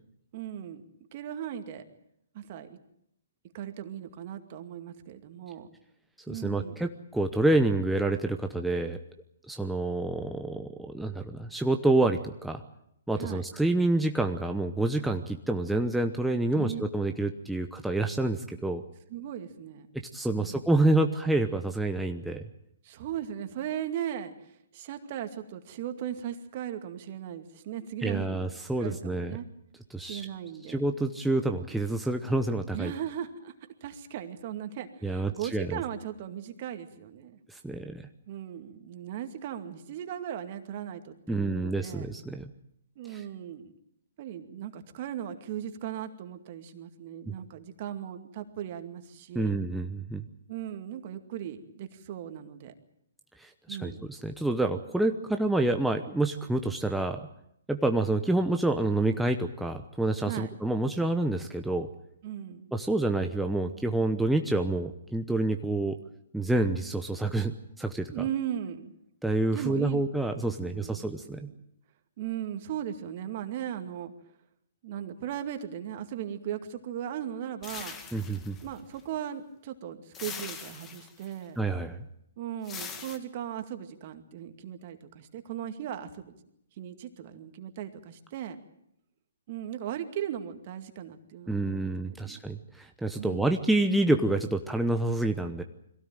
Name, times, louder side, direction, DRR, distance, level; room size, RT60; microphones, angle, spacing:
voice 1, 0.3-0.8 1.1-1.8 2.3-2.8 3.5-5.7 6.3-6.8 13.2-13.4 16.6-16.8 19.1-19.9 20.3-20.6 22.8-28.5 28.8-29.5 30.0-30.8 32.7-37.4 38.3-42.1 43.0-43.7 44.2-49.5 50.5-52.7 53.7-54.0 60.3-60.5 62.2-62.7 68.1-69.0 69.5-70.0 70.6-71.1 71.3-71.5 72.2-74.1 74.8-78.0 78.6-81.6 82.4-86.3 86.8-88.6 89.5-92.4 93.2-93.5, right 10 dB, 45° right, 7 dB, 2.3 m, -37 dB
voice 2, 6.3-9.0 9.4-12.6 13.1-18.8 20.1-22.4 28.0-29.4 29.9-30.3 30.7-32.9 35.0-35.8 37.5-38.1 41.3-42.5 43.1-43.2 47.3-47.4 49.3-50.2 53.4-57.3 57.7-61.9 62.7-66.0 66.3-68.2 69.2-71.5 78.1-78.6 81.6-82.0 91.5-95.6, right 2 dB, 5° right, 4 dB, 0.9 m, -28 dB
sound 1, 77.6-79.1 80.1-81.3 82.6-83.2, left 6 dB, 20° left, 2.1 m, -42 dB
22.5 x 17.0 x 9.1 m, 0.76 s
hypercardioid pair, 135°, 0 cm